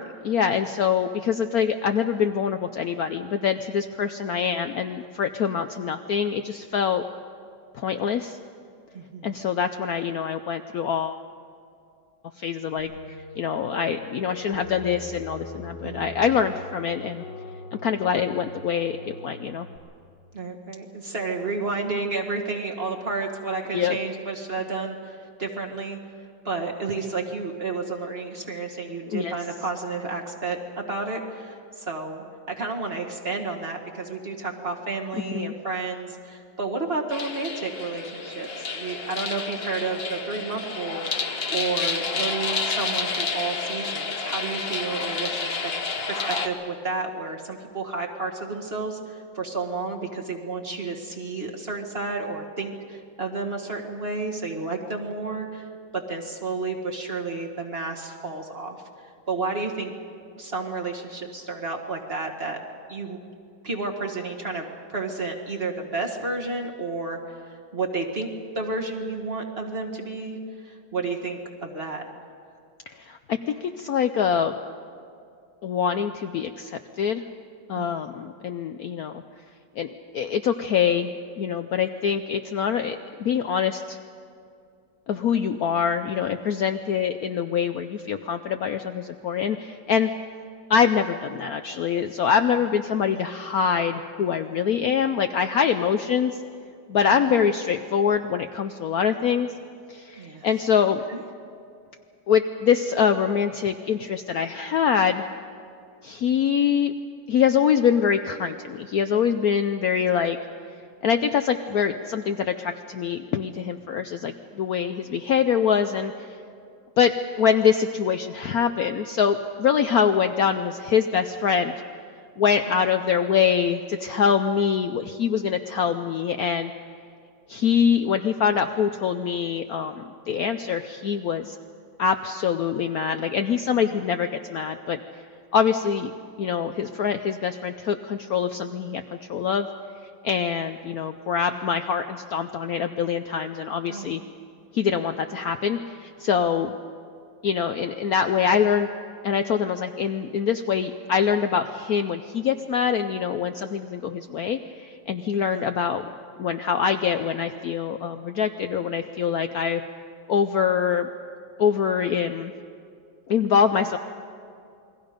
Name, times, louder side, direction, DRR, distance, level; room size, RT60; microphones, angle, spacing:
voice 1, 0.2-7.0 7.7-8.4 9.2-11.2 12.4-12.9 13.4-17.2 17.7-19.7 23.7-24.0 29.1-29.4 35.1-35.5 72.9-74.5 75.6-77.2 77.7-79.2 79.8-81.1 81.4-84.0 85.1-90.1 90.7-96.4 96.9-99.5 99.9-101.0 102.3-105.2 106.0-106.9 107.3-110.4 111.0-116.3 117.0-121.7 122.4-126.7 127.5-131.6 132.0-135.0 135.5-136.1 136.4-139.7 140.2-144.2 144.7-146.7 147.4-148.9 149.2-156.0 156.4-159.8 160.3-161.1 161.6-162.5 163.3-164.0, left 7 dB, 65° left, 7 dB, 1.0 m, -24 dB
voice 2, 8.9-9.3 15.8-16.2 20.3-26.0 26.4-41.1 41.5-45.7 46.0-55.7 55.9-60.0 60.4-62.6 62.9-63.2 63.6-68.3 68.6-72.1 77.7-78.1 93.1-93.2 100.2-100.5 101.1-101.2 133.7-134.0 143.9-144.1 155.5-155.6, right 3 dB, 35° right, 1 dB, 1.9 m, -31 dB
sound 1, 12.8-19.8, left 3 dB, 80° left, 3.9 m, -40 dB
sound 2, 37.1-46.5, left 4 dB, 40° left, 1.1 m, -30 dB
28.5 x 21.5 x 5.2 m, 2.4 s
omnidirectional pair, 2.0 m